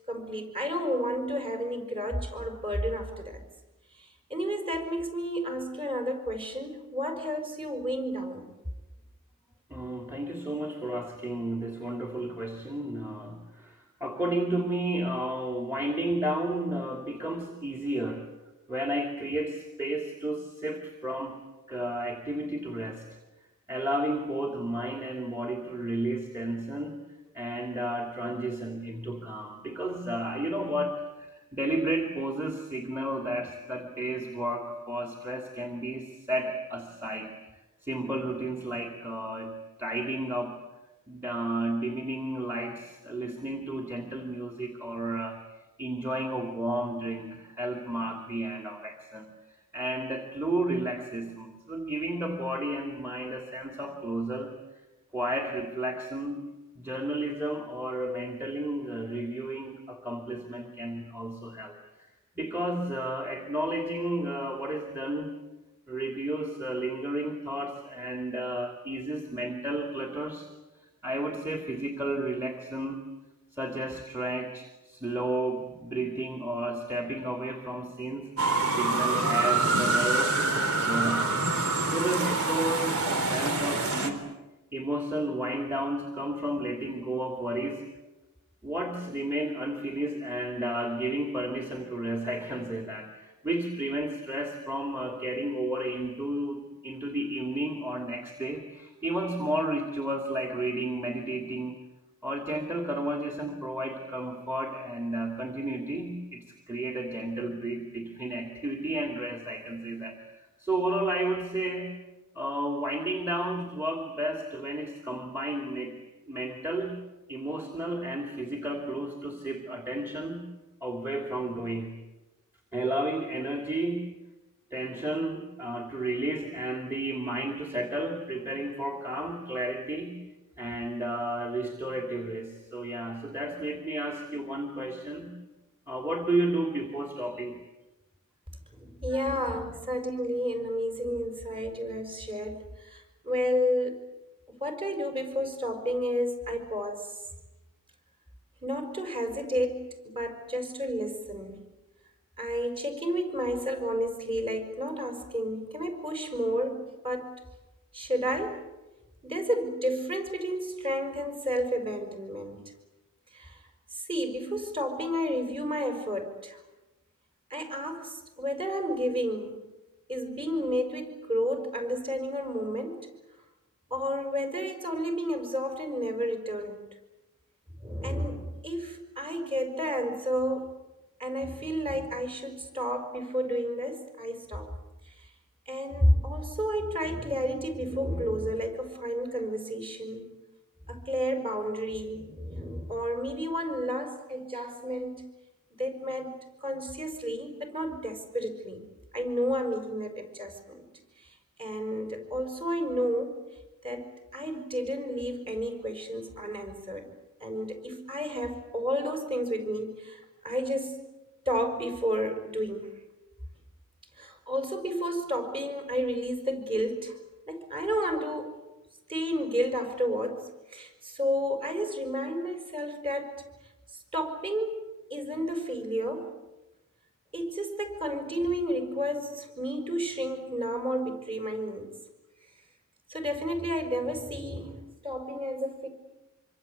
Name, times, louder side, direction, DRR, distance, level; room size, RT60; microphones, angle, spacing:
voice 1, 0.1-3.4 4.0-8.5 138.8-144.0 144.5-147.1 148.6-151.6 152.4-157.3 157.9-158.6 159.2-162.6 163.3-163.6 164.1-166.6 167.5-169.6 170.1-173.1 173.9-176.9 177.8-180.8 181.2-184.7 185.1-185.3 185.7-190.3 190.9-195.3 195.7-198.8 199.1-200.9 201.6-203.4 203.8-207.1 207.4-210.2 210.4-211.1 211.5-212.9 214.2-217.2 217.5-218.6 219.1-223.4 224.1-226.4 227.3-231.9 233.1-235.9, equal, 25° right, 5 dB, 5.6 m, -31 dB
voice 2, 9.7-18.2 18.7-21.4 21.7-23.2 23.7-27.0 27.3-37.3 37.8-40.6 41.1-49.3 49.7-54.6 55.1-56.5 56.7-62.1 62.4-65.3 65.9-70.5 71.0-73.1 73.5-78.3 78.7-81.5 81.9-84.3 84.7-87.8 88.6-101.8 102.2-112.0 112.3-116.0 116.3-117.0 117.3-120.5 120.8-121.9 122.7-124.1 124.7-130.2 130.6-135.4 135.9-137.6 139.1-139.2, right 1 dB, 10° right, 2 dB, 2.8 m, -32 dB
sound 1, 78.4-84.1, right 3 dB, 75° right, 3.8 m, -26 dB
26.0 x 25.5 x 8.4 m, 1.0 s
head